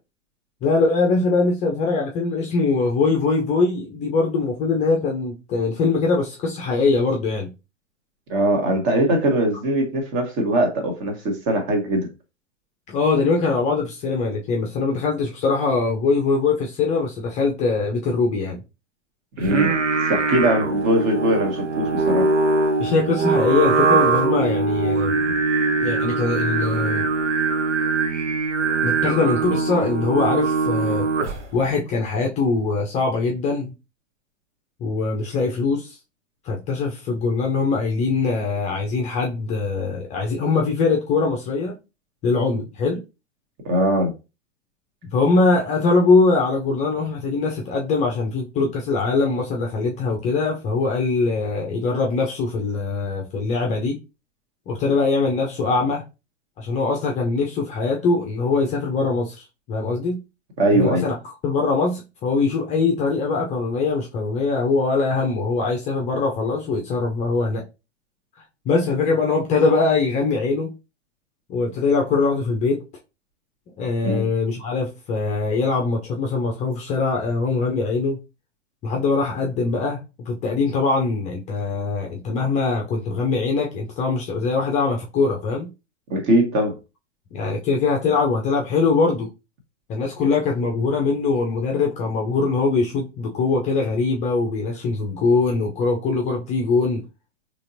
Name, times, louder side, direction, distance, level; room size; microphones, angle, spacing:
voice 1, 0.6-7.5 12.9-18.6 22.8-25.4 25.8-27.1 28.8-31.1 31.5-33.7 34.8-36.0 36.4-41.7 42.2-43.0 45.1-54.0 54.7-56.0 56.6-59.3 59.7-60.2 60.7-61.1 61.4-67.6 68.7-70.7 71.5-72.8 73.8-78.2 78.8-85.7 87.3-89.3 89.9-97.0, left 4 dB, 20° left, 0.6 m, -22 dB
voice 2, 8.3-12.1 19.4-19.8 20.1-22.3 43.6-44.1 60.6-61.0 74.0-74.3 86.1-86.7, right 1 dB, 30° right, 1.3 m, -21 dB
Singing, 19.4-31.6, right 3 dB, 75° right, 0.9 m, -22 dB
4.2 x 3.1 x 2.7 m
figure-of-eight pair, 105°, 36 cm